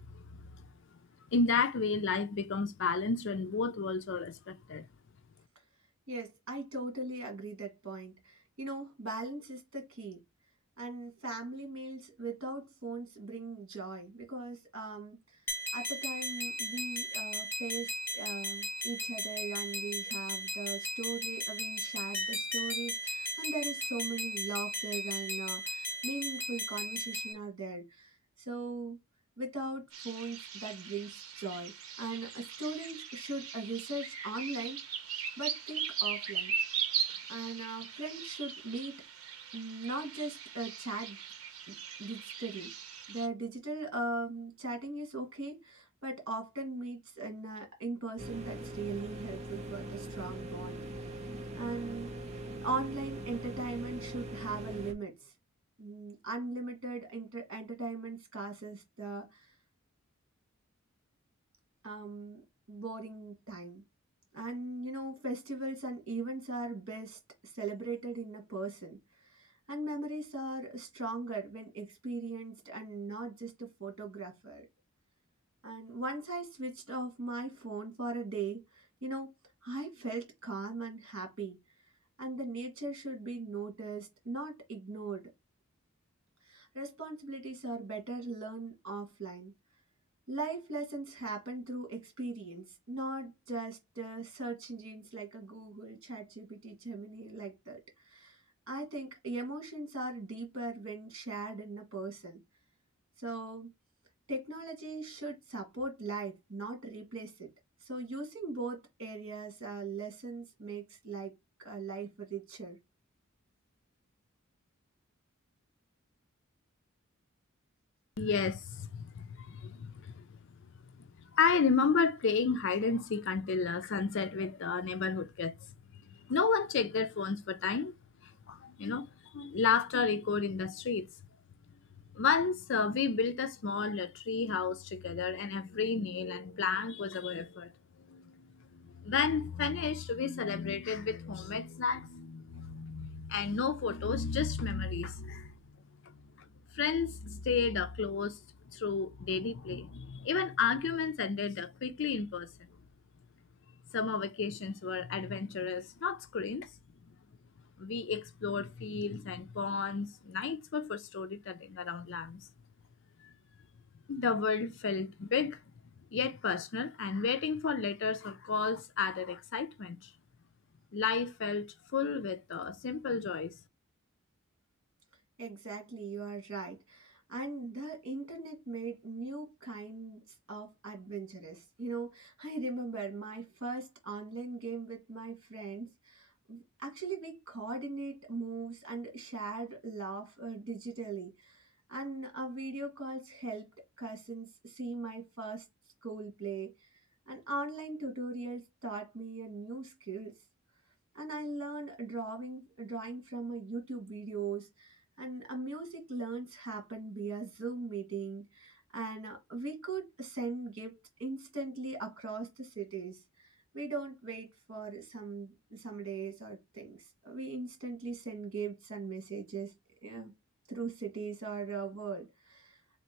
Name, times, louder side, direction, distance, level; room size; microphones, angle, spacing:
voice 1, 0.1-0.5 1.3-4.9 118.2-120.2 121.3-125.5 126.3-127.9 128.5-131.1 132.1-137.7 138.1-146.4 146.7-148.4 148.7-152.7 153.9-156.7 157.8-162.5 163.2-163.3 164.1-165.6 166.1-170.1 170.9-173.5, left 5 dB, 60° left, 0.5 m, -32 dB
voice 2, 6.1-10.2 10.8-15.4 15.7-29.0 29.4-34.8 35.1-36.5 37.3-39.0 39.5-41.2 41.7-42.7 43.1-51.3 51.5-52.1 52.6-55.3 55.8-59.5 61.8-62.4 62.7-63.8 64.3-74.7 75.6-79.3 79.6-81.6 82.2-85.3 86.4-89.5 90.3-97.8 98.0-102.4 103.2-103.7 104.3-107.5 107.8-111.3 111.6-112.8 175.4-180.2 180.5-193.7 194.0-195.6 196.0-196.7 197.3-200.4 201.1-210.9 211.2-219.7 220.0-220.3 220.7-222.8, right 3 dB, 70° right, 1.9 m, -40 dB
sound 1, 15.5-27.3, equal, 10° left, 1.0 m, -36 dB
sound 2, 29.9-43.3, right 8 dB, 90° right, 0.8 m, -39 dB
sound 3, 48.2-54.9, right 1 dB, 30° right, 0.7 m, -42 dB
3.5 x 2.8 x 4.4 m
head